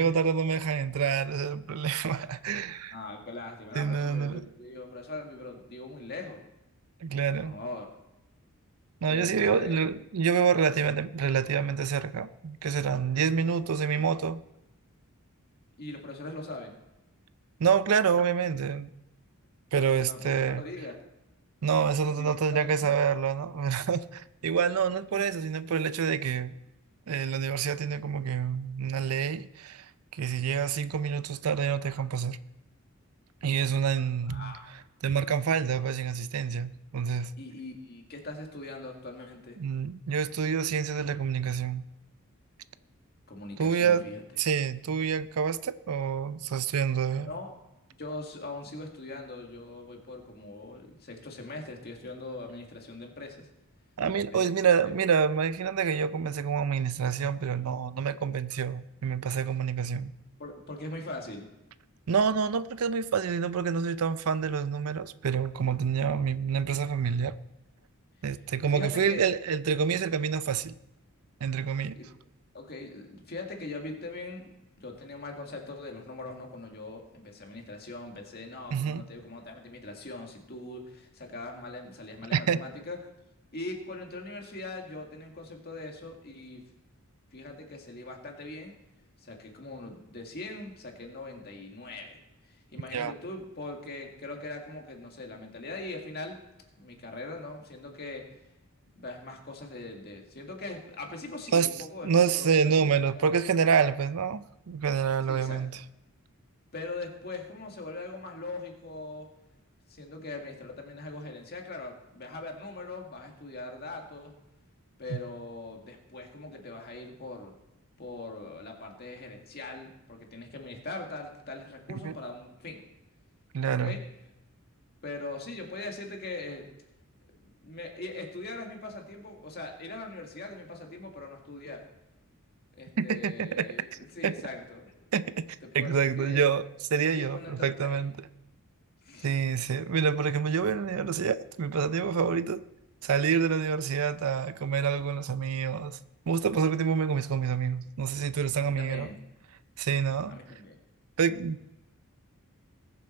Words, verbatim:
tarde no me dejan entrar, ese es el problema. Ah, qué lástima. Sí, No, pero no, no. yo, yo, yo por eso, pero digo muy lejos. Claro. No, No, yo sí vivo, eh, yo vivo relativamente, relativamente cerca. ¿Qué serán? ¿Diez minutos en mi moto? y los profesores lo saben. No, claro, obviamente. Pero Pero no, no lo este, digas. no, eso no, no tendría que saberlo, ¿no? Pero igual no, no es por eso, sino por el hecho de que eh, la universidad tiene como que una ley que si llegas cinco minutos tarde no te dejan pasar. Y es una, en- te marcan falta, pues, sin asistencia. Entonces, ¿Y, y, y qué estás estudiando actualmente? mm, yo estudio ciencias de la comunicación. ¿Tú Comunicación, ya, fíjate. sí, tú ya acabaste o estás estudiando? eh? No, yo s- aún sigo estudiando, yo voy por como el sexto semestre, estoy estudiando administración de empresas. Ah, mira, oye, mira, Este, mira, imagínate que yo comencé como administración, pero no, no me convenció y me pasé a comunicación. por- porque es muy fácil. No, no, no porque es muy fácil, sino porque no soy tan fan de los números, pero como tenía mi- una empresa familiar, este, como que Fíjate fue el, el- que, entre comillas, el camino fácil, entre comillas. ok, fíjate que yo a mí también, yo tenía mal concepto de los números, ¿no? Cuando yo empecé administración, pensé, no, ¿cómo no Ujú. te, cómo no te metes en administración si tú sacabas mal en- salías mal en matemáticas? Y cuando entré a la universidad yo tenía un concepto de eso y fíjate que salí bastante bien, saqué como de cien saqué noventa y nueve. Imagínate Ya. tú, porque creo que era como que, no sé, la mentalidad y al final mi carrera, ¿no? Siento que ves más cosas de, de- siento que al principio No sí, un es, poco de no es números, de números, porque es general, pues, ¿no? General, sí, obviamente. exacto. Pero después como se vuelve algo más lógico, siento que administrador también es algo gerencial, claro, vas a ver números, vas a estudiar datos, pero después como que te vas a ir por, por la parte gerencial, porque tienes que administrar tal, tales recursos para un fin, ¿ok? Claro. Pero sí, yo podría decirte que eh, me- estudiar es mi pasatiempo, o sea, ir a la universidad es mi pasatiempo, pero no estudiar. Este, sí, exacto. Te puedo decir Exacto, yo, que sería vivo yo, en otro extremo. perfectamente. Sí, sí. Mira, por ejemplo, yo voy a la universidad, mi pasatiempo favorito, salir de la universidad a comer algo con los amigos. Me gusta pasar tiempo con mis, con mis amigos. No sé si tú eres tan A mí amiguero. también, Sí, a ¿no? mí también. Eh,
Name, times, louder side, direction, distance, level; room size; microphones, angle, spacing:
voice 1, 0.0-2.9 3.7-4.4 7.0-7.6 9.0-14.4 17.6-18.9 19.7-20.6 21.6-26.5 27.1-29.8 30.1-32.4 33.4-34.6 35.0-37.3 39.6-41.9 43.6-44.0 44.4-47.3 54.0-60.1 62.1-67.4 68.2-70.7 71.4-72.0 78.7-79.1 82.3-82.6 92.9-93.1 101.5-101.7 102.0-105.8 115.1-115.2 122.0-122.1 123.5-124.0 133.0-133.7 134.2-134.3 135.1-135.2 135.7-136.6 136.9-138.1 139.2-142.6 143.0-146.0 146.3-149.1 149.8-150.4 151.2-151.6, right 6 dB, 80° right, 0.5 m, -27 dB
voice 2, 2.9-6.4 7.3-7.9 9.0-9.8 13.4-13.5 15.8-16.8 19.7-21.0 22.1-22.9 25.1-25.2 34.3-34.7 37.4-39.6 43.3-44.2 47.2-47.5 48.0-53.5 54.3-54.5 60.4-61.5 68.7-69.2 69.9-70.0 72.0-72.1 72.5-74.5 74.8-83.0 83.5-86.6 87.3-88.7 89.2-92.2 92.5-96.4 96.8-98.2 99.0-102.9 103.2-103.3 105.3-105.7 106.7-109.3 109.9-114.3 115.0-117.5 118.0-122.8 123.8-124.0 125.0-126.6 127.6-131.8 132.8-134.9 135.6-136.5 137.1-138.0 139.0-139.4 148.6-149.2 150.3-150.8, left 2 dB, 45° left, 2.0 m, -41 dB
20.0 x 7.0 x 4.4 m
head